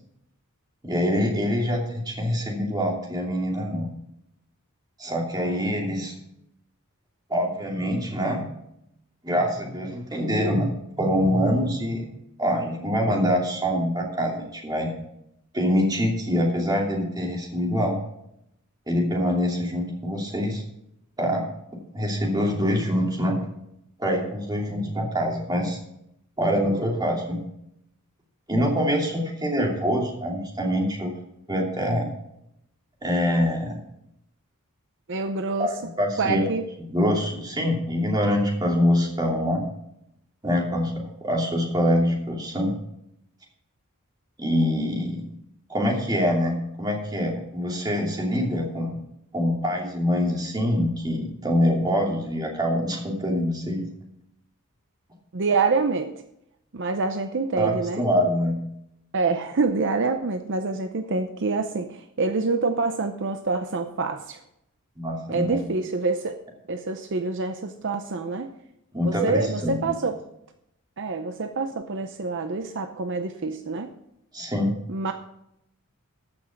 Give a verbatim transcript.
E aí ele, ele já tinha recebido alta e a menina não. Só que aí eles, obviamente, né? Graças a Deus entenderam, né? Foram anos e, ó, a gente não vai mandar só um para casa, a gente vai permitir que, apesar dele ter recebido alta, ele permaneça junto com vocês para receber os dois juntos, né? Para ir com os dois juntos para casa. Mas, olha, não foi fácil, né? E no começo eu fiquei nervoso, né? Justamente eu fui até... É... Meio grosso. Passei grosso, sim, ignorante com as moças que estavam lá, né? Com as, as suas colegas de profissão. E como é que é, né? Como é que é? Você, você lida com, com pais e mães assim, que estão nervosos e acabam descontando em vocês? Diariamente. Mas a gente entende, né? né? É, diariamente, mas a gente entende que, assim, eles não estão passando por uma situação fácil. Nossa, é difícil ver, se, ver seus filhos nessa situação, né? Muita você, você passou, é, você passou por esse lado e sabe como é difícil, né? Sim. Mas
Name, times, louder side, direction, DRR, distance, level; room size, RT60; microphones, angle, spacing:
voice 1, 0.8-3.9 5.0-6.1 7.3-8.5 9.2-10.7 11.0-12.0 12.4-14.9 15.5-18.0 18.9-20.6 21.2-21.5 21.9-23.3 24.0-25.8 26.4-27.4 28.5-31.1 31.5-32.1 33.0-33.8 35.6-36.5 36.9-39.6 40.4-42.7 44.4-45.2 45.7-49.0 49.3-53.8 57.6-58.6 65.0-65.6 68.9-69.7 74.3-74.7, equal, 20° right, -1 dB, 2.8 m, -24 dB
voice 2, 35.1-35.7 36.2-36.6 55.3-56.1 56.7-58.0 59.1-64.4 65.3-66.4 66.7-68.5 69.0-70.2 71.0-73.9 74.9-75.1, right 4 dB, 55° right, 7 dB, 0.7 m, -26 dB
14.5 x 6.2 x 5.8 m, 0.79 s
head